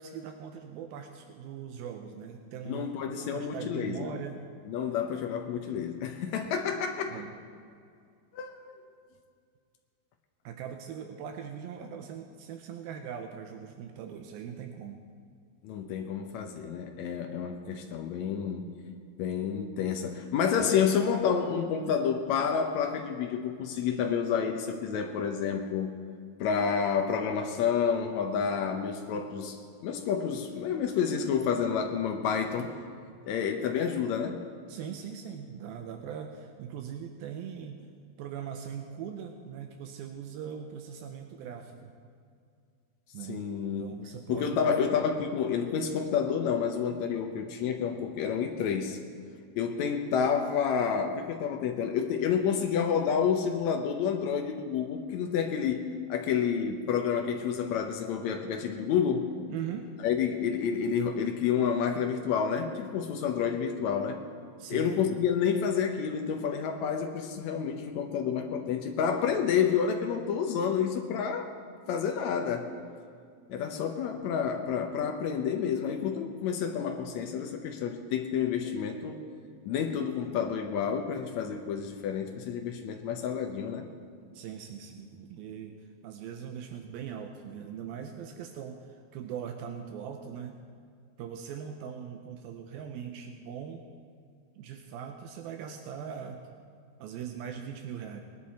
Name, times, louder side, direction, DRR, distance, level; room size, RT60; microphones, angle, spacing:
voice 1, 0.0-4.4 7.1-7.3 10.4-15.0 34.7-37.8 38.2-41.9 43.1-43.4 43.8-44.9 59.5-59.9 64.6-65.2 84.3-90.6 91.2-93.8 94.6-96.4 97.0-98.2, right 8 dB, 85° right, 5 dB, 2.5 m, -41 dB
voice 2, 2.6-4.1 4.7-7.2 8.3-8.6 15.6-18.8 19.2-25.9 26.4-32.7 33.2-34.3 43.3-43.9 44.3-49.0 49.6-59.3 60.0-64.2 64.7-71.5 71.9-72.7 73.5-79.2 79.6-83.9, left 7 dB, 80° left, 4 dB, 1.6 m, -29 dB
20.0 x 11.5 x 4.2 m, 2.3 s
omnidirectional pair, 4.4 m